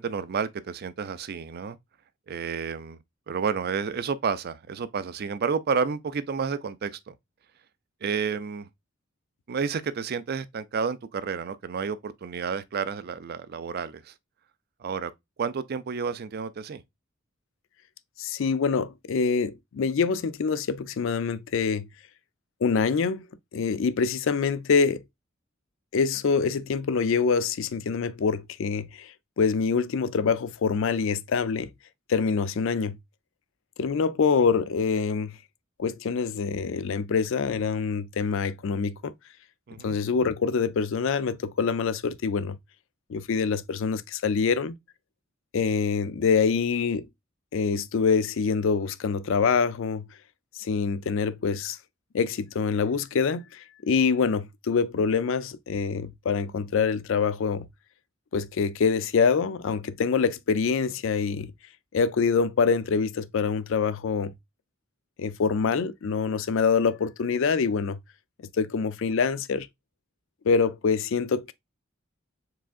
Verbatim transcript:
normal que te sientas así, ¿no? Em, pero bueno, e- eso pasa, eso pasa. Sin embargo, para darme un poquito más de contexto, em, me dices que te sientes estancado en tu carrera, ¿no? Que no hay oportunidades claras la- la- laborales. Ahora, ¿cuánto tiempo llevas sintiéndote así? Sí, bueno, eh, me llevo sintiendo así aproximadamente un año, eh, y precisamente eso ese tiempo lo llevo así sintiéndome porque, pues, mi último trabajo formal y estable terminó hace un año. Terminó por, em, cuestiones de la empresa, era un tema económico. Ujú. Entonces, hubo recorte de personal, me tocó la mala suerte y bueno, yo fui de las personas que salieron. Eh, de ahí, eh, estuve siguiendo buscando trabajo, sin tener, pues, éxito en la búsqueda. Y bueno, tuve problemas, eh, para encontrar el trabajo, pues, que que he deseado, aunque tengo la experiencia y he acudido a un par de entrevistas para un trabajo, eh, formal, no no se me ha dado la oportunidad y bueno, estoy como freelancer, pero, pues, siento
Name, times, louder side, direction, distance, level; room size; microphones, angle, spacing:
voice 1, 0.0-1.8 2.3-3.0 3.3-7.1 8.0-8.7 9.5-14.1 14.8-15.1 15.4-16.8 39.7-40.0, right 6 dB, 50° right, 0.4 m, -30 dB
voice 2, 18.2-21.9 22.6-23.3 23.5-25.0 25.9-31.7 32.1-33.0 33.8-35.4 35.8-39.1 39.8-42.6 43.1-44.7 45.5-47.1 47.5-50.1 50.6-51.8 52.1-57.7 58.3-61.5 61.9-64.3 65.2-68.0 68.6-69.7 70.5-71.5, left 5 dB, 70° left, 0.4 m, -25 dB
4.8 x 3.6 x 2.4 m
head